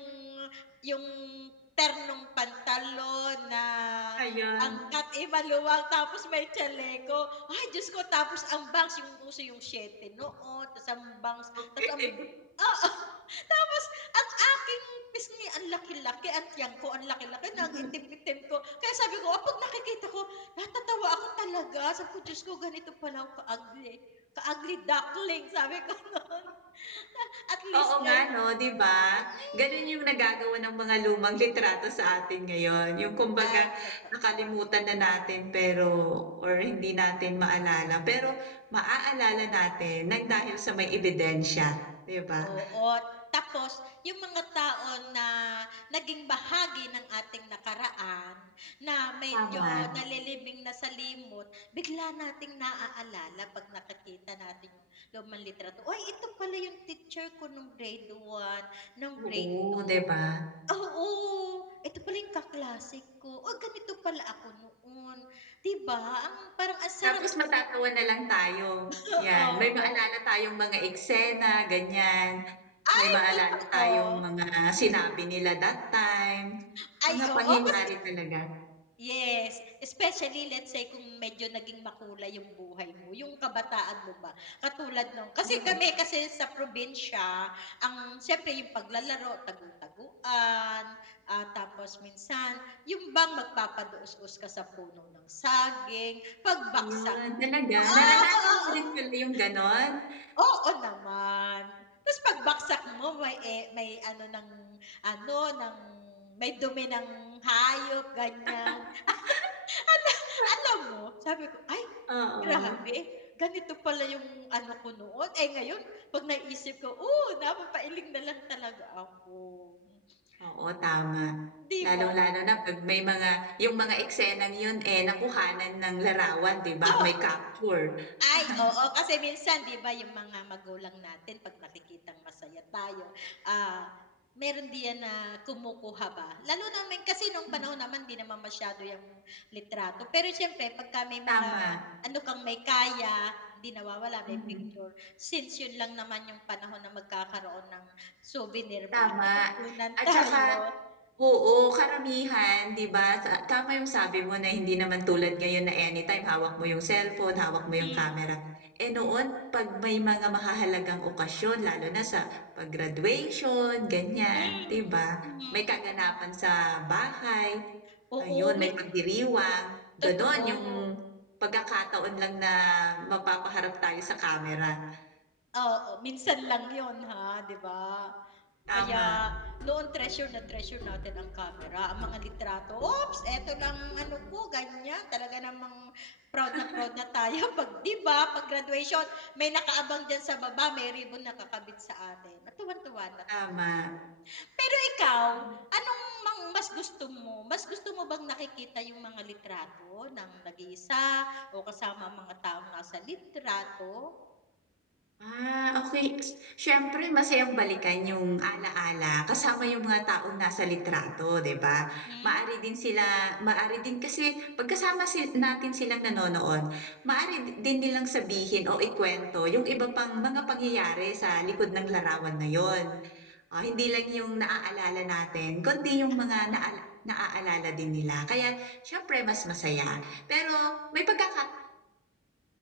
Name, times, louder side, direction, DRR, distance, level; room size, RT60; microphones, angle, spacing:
voice 1, 0.0-1.5 1.8-12.2 12.6-24.0 24.4-26.4 26.7-28.2 29.1-29.8 33.4-33.7 34.3-34.8 42.4-43.0 43.3-53.8 54.1-54.5 54.9-56.1 56.4-56.7 57.1-59.5 59.7-60.1 60.7-61.6 62.1-63.8 64.0-67.2 68.9-70.0 72.8-74.2 76.8-77.7 79.0-89.7 90.0-97.4 97.7-99.0 100.4-101.8 102.1-109.4 109.7-111.9 112.4-113.0 113.4-120.0 120.4-120.5 121.7-122.1 126.8-127.1 128.2-131.7 132.1-133.9 134.4-141.8 142.0-144.4 144.8-149.1 149.6-150.7 157.8-158.1 164.3-164.9 165.2-166.1 168.1-168.7 170.0-170.8 175.5-178.1 178.7-179.3 179.6-193.6 194.3-195.4 195.7-204.1 212.1-212.4 226.3-226.5, left 4 dB, 30° left, 3 dB, 2.6 m, -33 dB
voice 2, 4.2-4.8 11.6-12.1 17.5-17.9 27.7-41.8 42.1-42.8 49.3-49.9 59.2-60.4 67.0-68.9 69.2-72.4 72.9-76.6 77.1-78.5 85.4-85.5 96.7-98.3 98.7-100.2 108.7-108.8 109.3-109.4 110.4-110.5 112.1-112.8 120.4-121.3 121.8-128.7 141.3-141.8 144.2-144.7 148.9-150.6 151.2-158.4 158.8-162.3 162.6-165.2 165.5-167.6 168.2-171.0 171.4-174.8 178.7-179.2 186.5-186.8 193.3-193.9 205.2-226.8 227.0-231.5, right 3 dB, 60° right, 8 dB, 3.1 m, -28 dB
sound 1, 178.7-184.3, left 1 dB, 65° left, 2.3 m, -43 dB
30.0 x 25.5 x 7.0 m, 0.95 s
head